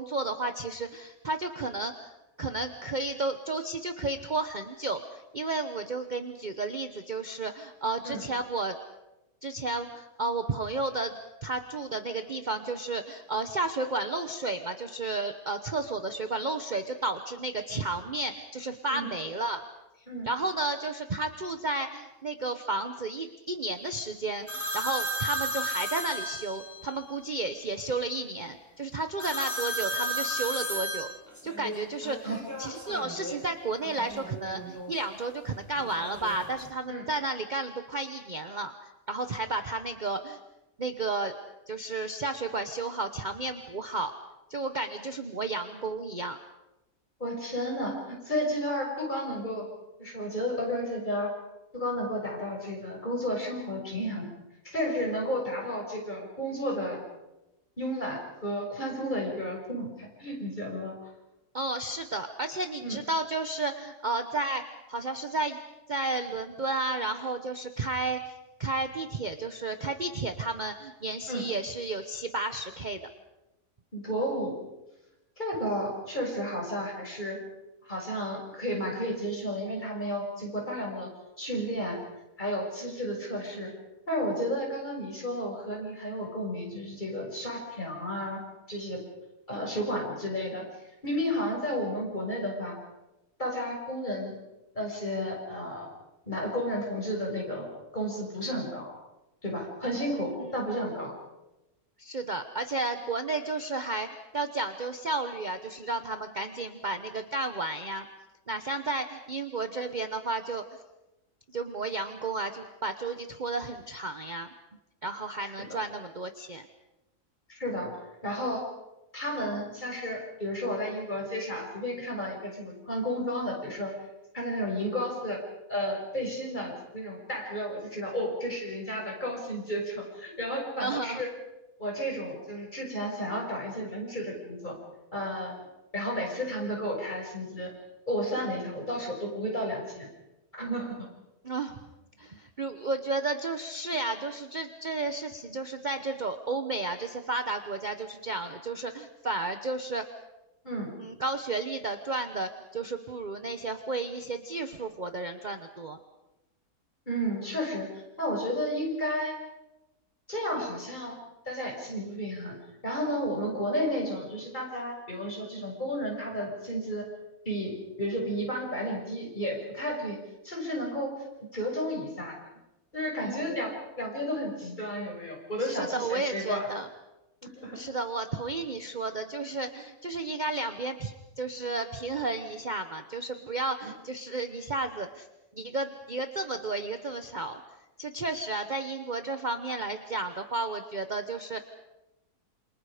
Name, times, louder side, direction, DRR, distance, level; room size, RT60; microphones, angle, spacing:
voice 1, 0.0-2.1 2.4-8.8 9.4-19.6 20.3-31.1 31.4-40.4 40.8-41.3 41.7-44.1 44.5-46.4 61.5-64.6 64.9-65.6 65.9-73.0 100.4-100.5 102.0-104.1 104.3-108.1 108.5-110.6 111.5-114.5 115.0-116.7 130.8-131.2 141.4-141.8 142.2-150.0 151.0-156.0 173.2-173.5 175.6-176.9 177.8-185.3 185.6-187.6 188.0-191.6, right 3 dB, 35° right, 7 dB, 1.1 m, -32 dB
sound 1, 24.5-26.9 29.2-33.4 33.8-34.9 35.8-36.7, right 1 dB, 10° left, 4.0 m, -34 dB
voice 2, 47.2-49.7 50.0-51.3 51.7-54.3 54.6-57.0 57.8-61.0 62.8-63.0 71.3-71.5 73.9-74.6 75.4-77.4 77.9-81.1 81.4-82.0 82.4-83.7 84.1-88.4 88.7-89.0 89.5-90.6 91.0-92.8 93.4-94.4 94.7-95.9 96.2-97.7 97.9-98.9 99.4-101.1 115.6-115.7 117.5-118.0 118.2-118.6 119.1-123.9 124.3-125.4 125.7-131.3 131.8-134.7 135.1-135.6 135.9-137.7 138.1-140.1 140.5-141.1 150.6-151.0 157.1-157.9 158.2-159.4 160.3-161.2 161.5-167.1 167.4-170.2 170.4-172.5 172.9-176.7 177.4-177.8, equal, 30° left, -1 dB, 6.7 m, -32 dB
28.0 x 27.5 x 5.1 m, 0.97 s
omnidirectional pair, 1.6 m